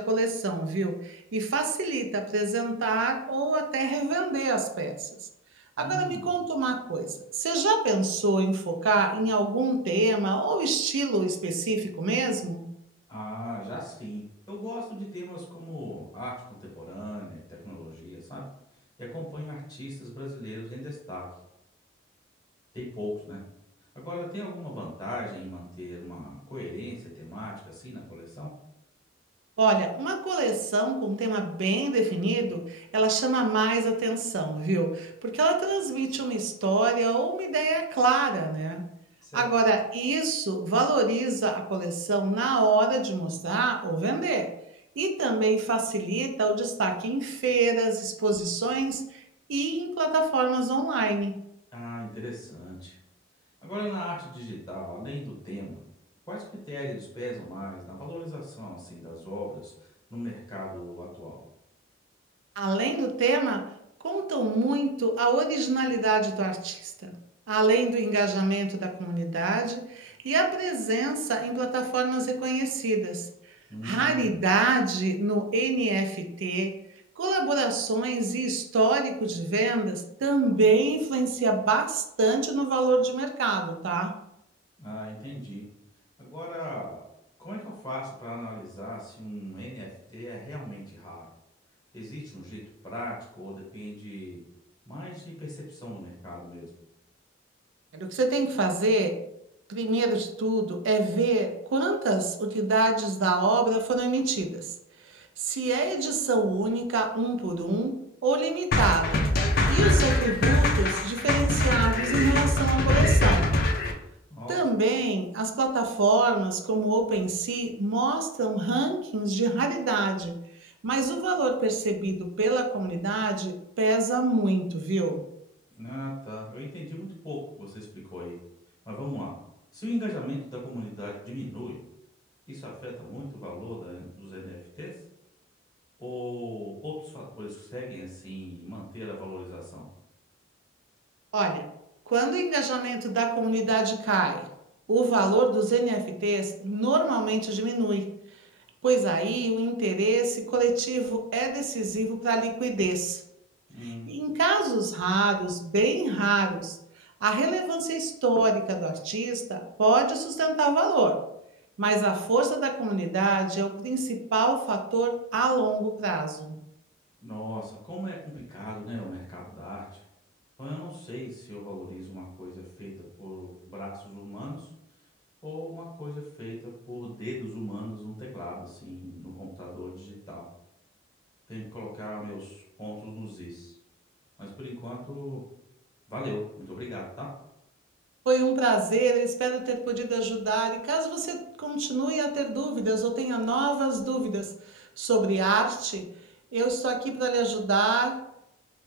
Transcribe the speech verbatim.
coleção, viu? E facilita apresentar ou até revender as peças. Agora me conta uma coisa, você já pensou em focar em algum tema ou estilo específico mesmo? Ah, já sim. Eu gosto de temas como arte contemporânea e tecnologia, sabe? E acompanho artistas brasileiros em destaque. Tem poucos, né? Agora, tem alguma vantagem em manter uma coerência temática assim na coleção? Olha, uma coleção com um tema bem definido, ela chama mais atenção, viu? Porque ela transmite uma história ou uma ideia clara, né? Certo. Agora, isso valoriza a coleção na hora de mostrar ou vender. E também facilita o destaque em feiras, exposições e em plataformas online. Ah, interessante. Agora, na arte digital, além do tema, quais critérios pesam mais na valorização assim das obras no mercado atual? Além do tema, contam muito a originalidade do artista, além do engajamento da comunidade e a presença em plataformas reconhecidas. Hum, Raridade no N F T, colaborações e histórico de vendas também influencia bastante no valor de mercado, tá? ah, entendi. Agora, como é que eu faço para analisar se um N F T é realmente raro? Existe um jeito prático ou depende mais de percepção do mercado mesmo? O que você tem que fazer, primeiro de tudo, é ver quantas unidades da obra foram emitidas. Se é edição única, um por um, ou limitada. E os atributos diferenciados em relação à coleção. Nossa, Também as plataformas como o OpenSea mostram rankings de raridade, mas o valor percebido pela comunidade pesa muito, viu? ah, tá. Eu entendi muito pouco o que você explicou aí. Mas vamos lá. Se o engajamento da comunidade diminui, isso afeta muito o valor da- dos N F Ts? Ou outros fatores seguem assim manter a valorização? Olha, quando o engajamento da comunidade cai, o valor dos N F Ts normalmente diminui, pois aí o interesse coletivo é decisivo para a liquidez. Hum, Em casos raros, bem raros, a relevância histórica do artista pode sustentar o valor, mas a força da comunidade é o principal fator a longo prazo. nossa, como é complicado, né, o mercado da arte. Então eu não sei se eu valorizo uma coisa feita por braços humanos ou uma coisa feita por dedos humanos no teclado, assim, no computador digital. Tenho que colocar meus pontos nos is. Mas por enquanto, valeu. Muito obrigado, tá? Foi um prazer, eu espero ter podido ajudar. E caso você continue a ter dúvidas ou tenha novas dúvidas sobre arte, eu estou aqui para lhe ajudar.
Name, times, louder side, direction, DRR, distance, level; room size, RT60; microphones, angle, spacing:
voice 1, 0.0-5.1 5.8-12.7 29.6-38.8 39.3-44.5 45.0-49.2 49.5-51.3 62.6-63.6 64.0-67.1 67.5-73.3 73.8-76.7 77.2-84.1 97.9-99.2 99.7-104.7 105.1-109.3 109.7-113.5 114.5-120.4 120.6-125.2 141.3-141.6 142.1-144.5 144.9-148.1 148.8-153.2 153.8-156.8 157.2-161.2 161.8-166.5 188.3-196.1 196.5-198.2, right 3 dB, 80° right, 5 dB, 0.4 m, -26 dB
voice 2, 5.8-6.3 13.1-18.4 19.0-21.2 22.7-23.4 23.9-28.5 39.2-39.5 51.7-53.0 53.6-55.8 56.3-61.4 73.7-74.3 84.8-85.7 86.2-87.0 87.4-91.3 91.9-94.4 94.9-96.7 114.3-114.6 125.7-128.3 128.8-129.3 129.7-131.8 132.5-134.9 136.0-139.9 153.7-154.1 167.2-170.0 170.6-174.7 175.4-176.6 176.9-180.4 181.5-183.8 184.4-185.4 186.1-187.3, equal, 20° left, -4 dB, 1.0 m, -38 dB
sound 1, 108.7-113.9, left 1 dB, 50° left, 0.4 m, -23 dB
3.1 x 2.2 x 3.2 m, 0.80 s
head